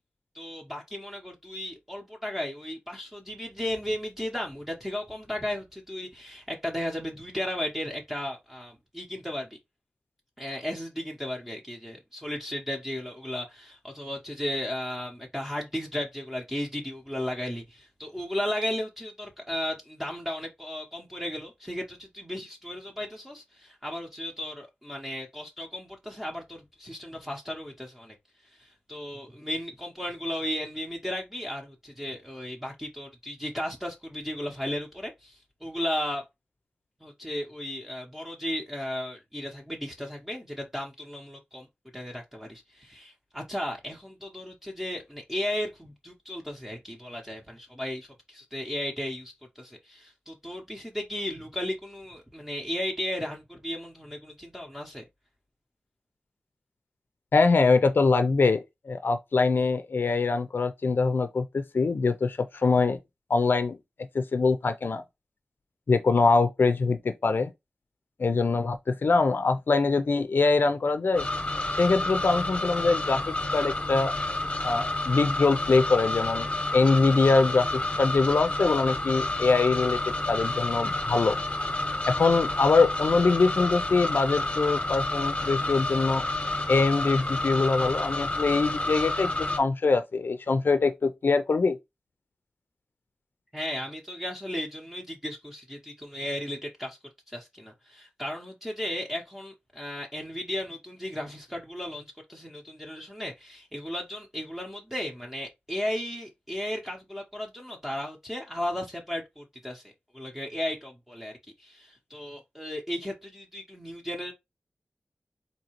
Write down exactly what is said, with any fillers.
তো বাকি মনে কর তুই অল্প টাকায় ওই পাঁচশো জিবির যে এনভিএমই যে দাম ওইটার থেকেও কম টাকায় হচ্ছে তুই একটা দেখা যাবে দুই টেরাবাইটের একটা আহ, ই কিনতে পারবি, এসএসডি কিনতে পারবি আর কি, যে সলিড স্টেট ড্রাইভ যেগুলো ওগুলা, অথবা হচ্ছে যে আম, একটা হার্ড ডিস্ক ড্রাইভ যেগুলো আর কি এইচডিডি ওগুলা লাগাইলি। তো ওগুলা লাগাইলে হচ্ছে তোর আহ, দামটা অনেক ক- কম পড়ে গেল, সেক্ষেত্রে হচ্ছে তুই বেশি স্টোরেজও পাইতেছস, আবার হচ্ছে যে তোর মানে কস্টটাও কম পড়তেছে, আবার তোর সিস্টেমটা ফাস্টারও হইতেছে অনেক। তো মেইন কম্পোনেন্ট গুলো ওই এনভিএমই তে রাখবি, আর হচ্ছে যে ওই বাকি তোর তুই যে কাজ টাজ করবি যেগুলো ফাইলের উপরে ওগুলা হচ্ছে ওই আহ, বড় যে আহ, ইটা থাকবে, ডিস্কটা থাকবে যেটার দাম তুলনামূলক কম, ওইটাতে রাখতে পারিস। আচ্ছা, এখন তো তোর হচ্ছে যে মানে এআই এর খুব যুগ চলতেছে আর কি বলা যায়, মানে সবাই সব কিছুতে এআই টা ইউজ করতেছে। তো তোর পিসিতে কি লোকালি কোনো মানে এআই টা রান করবি এমন ধরনের কোনো চিন্তা ভাবনা আছে? হ্যাঁ, হ্যাঁ, ওইটা তো লাগবে। অফলাইনে এআই রান করার চিন্তা ভাবনা করতেছি, যেহেতু সব সময় অনলাইন অ্যাক্সেসিবল থাকে না, যে কোনো আউটরেজ হইতে পারে। এই জন্য ভাবতেছিলাম অফলাইনে যদি এআই রান করা যায়, সেক্ষেত্রে তো আমি শুনছিলাম যে গ্রাফিক্স কার্ড একটা বিগ রোল প্লে করে। যেমন এনভিডিআর গ্রাফিক্স কার্ড যেগুলো আছে ওগুলো নাকি এআই রিলেটেড কাজের জন্য ভালো। এখন আবার অন্য দিক দিয়ে শুনতেছি বাজেট টু পারফরমেন্স রেশিওর জন্য এএমডি জিপিইউ গুলো ভালো। আমি আসলে এই জায়গাটা একটু সংশয় আছে, এই সংশয়টা একটু ক্লিয়ার করবি? হ্যাঁ, আমি তোকে আসলে এই জন্যই জিজ্ঞেস করছি যে তুই কোনো এআই রিলেটেড কাজ করতে চাস কিনা। কারণ হচ্ছে যে এখন এনভিডিয়া নতুন যে গ্রাফিক্স কার্ড গুলো লঞ্চ করতেছে নতুন জেনারেশনে, এগুলার জন্য এগুলার মধ্যে মানে এআই এআই এর কাজগুলা করার জন্য তারা হচ্ছে আলাদা সেপারেট কোড দিতেছে, ওগুলোকে এআই টপ বলে আর কি। তো আহ, এই ক্ষেত্রে যদি তুই একটু নিউ জেনারেশন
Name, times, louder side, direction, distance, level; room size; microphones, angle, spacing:
voice 1, 0.3-9.6 10.4-28.1 28.6-36.2 37.0-41.7 41.9-49.3 49.6-55.0 93.5-97.0 97.3-111.3 111.6-114.3, left 1 dB, 5° right, 0.8 m, -35 dB
voice 2, 57.3-63.0 63.3-63.8 64.1-65.0 65.9-67.5 68.2-71.3 71.7-73.2 73.5-74.1 74.6-81.4 82.0-86.2 86.7-91.8, left 4 dB, 70° left, 0.4 m, -23 dB
Weird Cold War Machine, 71.1-89.6, left 2 dB, 30° left, 0.9 m, -29 dB
4.0 x 2.8 x 2.9 m
wide cardioid pair, 60°, 4 cm